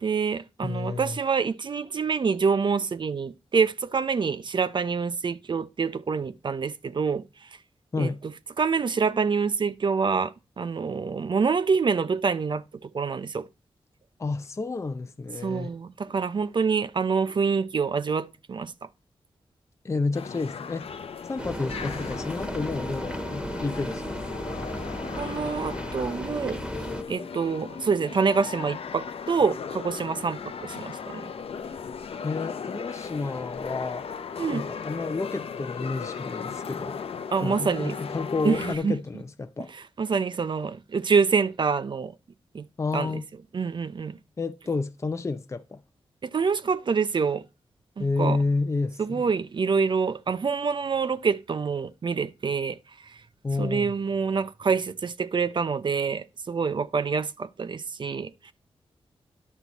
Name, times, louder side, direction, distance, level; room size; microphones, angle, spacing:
voice 1, 0.0-7.5 8.0-8.1 8.6-13.5 15.4-18.7 25.2-26.6 27.1-31.3 34.4-34.6 37.3-38.0 38.4-39.0 39.7-42.1 42.5-42.7 42.9-43.1 43.5-44.2 46.2-47.4 48.0-48.4 49.0-52.8 53.0-53.2 53.6-58.5, right 5 dB, 50° right, 0.5 m, -26 dB
voice 2, 0.6-1.2 7.9-8.2 14.2-15.7 19.8-20.9 21.2-24.2 32.2-34.1 34.5-37.0 37.4-39.7 42.8-43.2 44.4-45.8 48.0-49.3 53.4-53.9, left 3 dB, 30° left, 0.6 m, -30 dB
sound 1, 20.1-38.8, left 6 dB, 75° left, 0.6 m, -37 dB
sound 2, 21.4-27.0, equal, 10° right, 1.4 m, -35 dB
11.0 x 6.0 x 4.0 m
wide cardioid pair, 95°, 10 cm